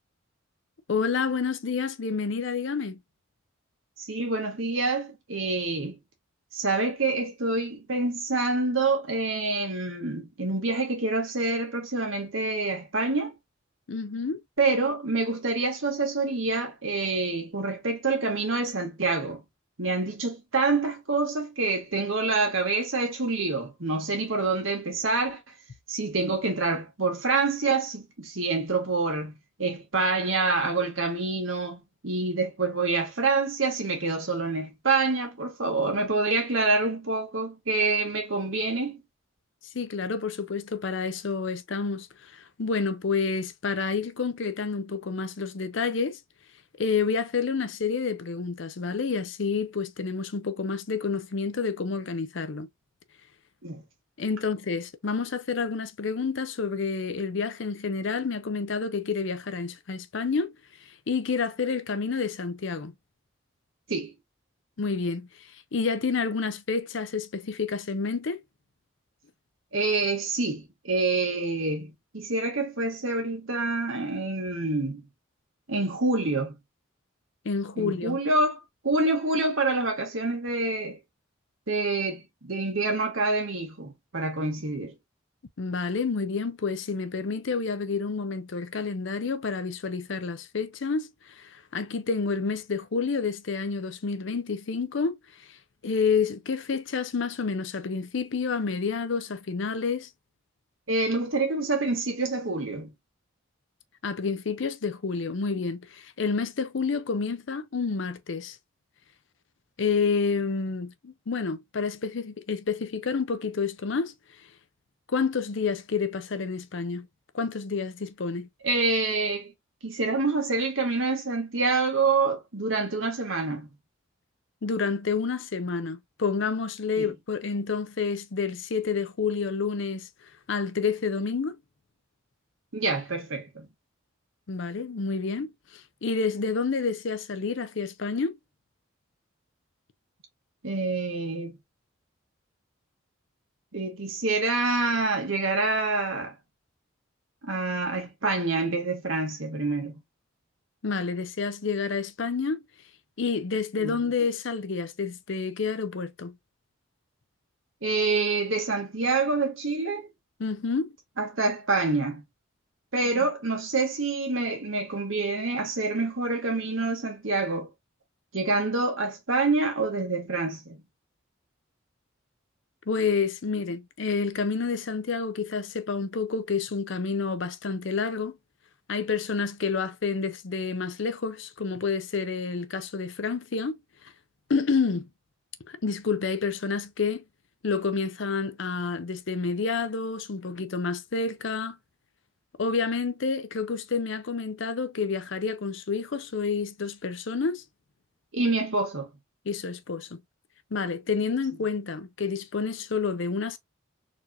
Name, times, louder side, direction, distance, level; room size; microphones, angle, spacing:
voice 1, 0.9-3.0 13.9-14.4 39.7-46.2 46.8-52.7 54.2-60.5 61.1-62.9 64.8-65.3 65.7-68.4 77.4-78.2 85.6-91.1 91.4-95.2 95.8-100.1 104.0-108.6 109.8-114.1 115.1-117.1 117.3-118.5 124.6-130.1 130.5-131.6 134.5-138.4 150.8-152.6 153.2-156.4 160.4-160.9 172.9-178.3 178.9-183.7 184.5-185.1 185.7-187.2 187.6-191.8 192.6-197.6 199.5-200.2 200.7-203.6, left 5 dB, 70° left, 0.5 m, -29 dB
voice 2, 4.0-6.0 6.5-13.3 14.6-19.4 19.8-25.4 25.9-39.0 53.6-53.8 63.9-64.1 69.7-75.0 75.7-76.6 77.8-78.6 78.8-81.0 81.7-84.9 100.9-102.9 118.6-119.5 119.8-123.7 127.0-127.1 132.7-133.7 140.6-141.6 143.7-146.3 147.4-150.0 153.8-154.0 157.8-160.1 161.2-162.2 162.9-167.7 168.3-170.8 198.3-199.1, right 3 dB, 80° right, 1.6 m, -27 dB
4.2 x 2.9 x 2.5 m
head